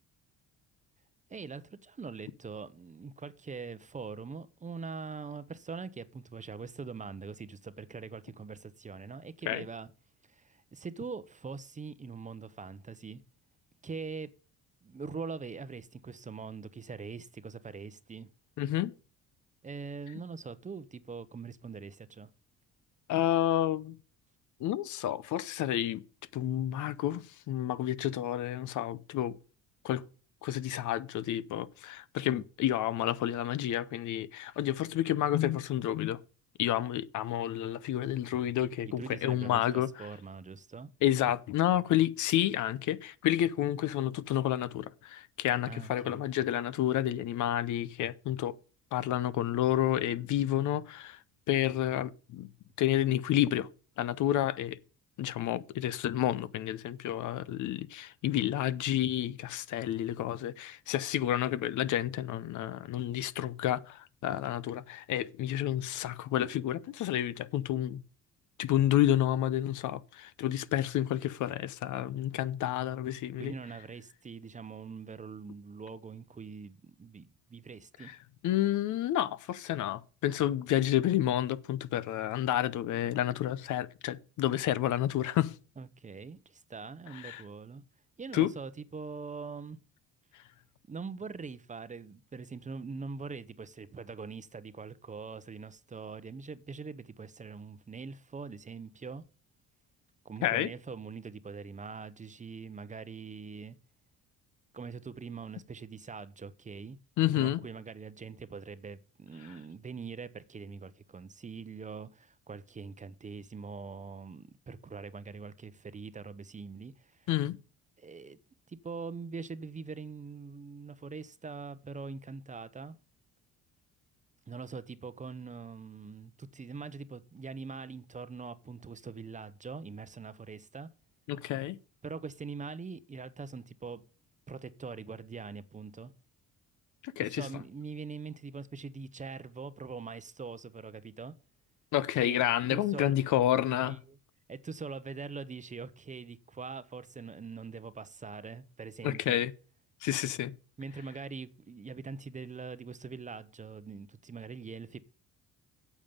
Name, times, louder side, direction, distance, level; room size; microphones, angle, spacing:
voice 1, 1.3-9.9 10.3-13.2 13.8-14.3 14.8-18.3 19.6-22.3 32.3-32.4 38.9-40.9 45.6-46.2 73.4-78.1 85.8-87.8 88.2-89.8 90.9-99.2 100.2-103.8 104.7-107.0 107.3-117.3 118.0-118.4 118.7-123.0 124.5-130.9 132.0-134.0 134.5-136.1 137.3-141.3 142.2-142.4 142.7-143.1 143.8-144.2 144.5-149.4 150.8-155.0, right 5 dB, 25° right, 0.7 m, -43 dB
voice 2, 18.6-18.9 23.1-23.9 24.6-26.0 26.3-29.4 29.8-30.0 30.4-36.2 36.6-40.1 41.0-48.5 48.9-51.2 51.5-52.5 52.8-53.7 54.0-54.8 55.2-68.0 68.6-73.5 78.1-78.2 78.4-85.5 87.1-87.4 88.3-88.5 100.4-100.7 107.2-107.6 117.3-117.6 131.3-131.8 137.0-137.5 141.9-144.0 149.0-149.5 150.0-150.5, left 12 dB, 65° left, 0.7 m, -30 dB
8.8 x 7.3 x 5.2 m
cardioid pair, 105°, 32 cm